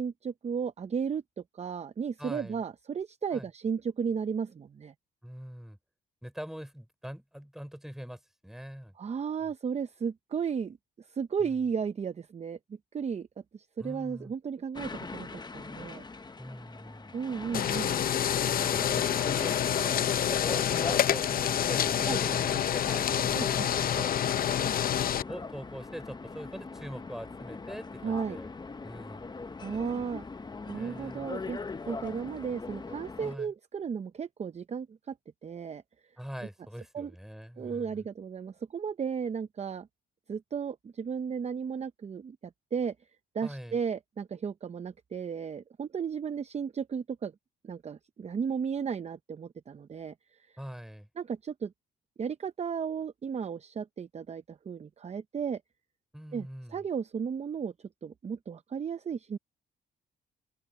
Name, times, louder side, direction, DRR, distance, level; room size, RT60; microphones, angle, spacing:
voice 1, 0.0-4.9 9.0-12.6 12.9-13.3 13.5-16.0 17.1-18.0 22.1-22.2 23.3-23.7 28.0-28.4 29.6-30.2 30.7-31.6 31.9-35.2 35.4-35.8 36.9-37.1 37.6-39.9 40.3-42.9 43.3-47.3 47.6-50.6 51.2-51.7 52.2-55.6 56.3-57.7 58.0-59.4, right 6 dB, 35° right, 0.6 m, -34 dB
voice 2, 2.2-2.6 3.3-3.5 5.2-5.8 6.2-8.9 11.4-11.6 13.8-14.3 16.4-17.1 18.5-24.1 24.6-24.8 25.3-28.5 28.8-29.3 30.6-31.3 33.2-33.5 36.2-38.1 43.4-43.8 50.6-51.1 56.1-56.8, equal, ahead, 4.4 m, -43 dB
sound 1, 14.7-33.3, left 4 dB, 20° left, 0.9 m, -41 dB
sound 2, 17.5-25.2, left 10 dB, 50° left, 0.5 m, -27 dB
sound 3, 18.6-24.6, right 8 dB, 55° right, 8.0 m, -51 dB
open air
cardioid pair, 90°, 20 cm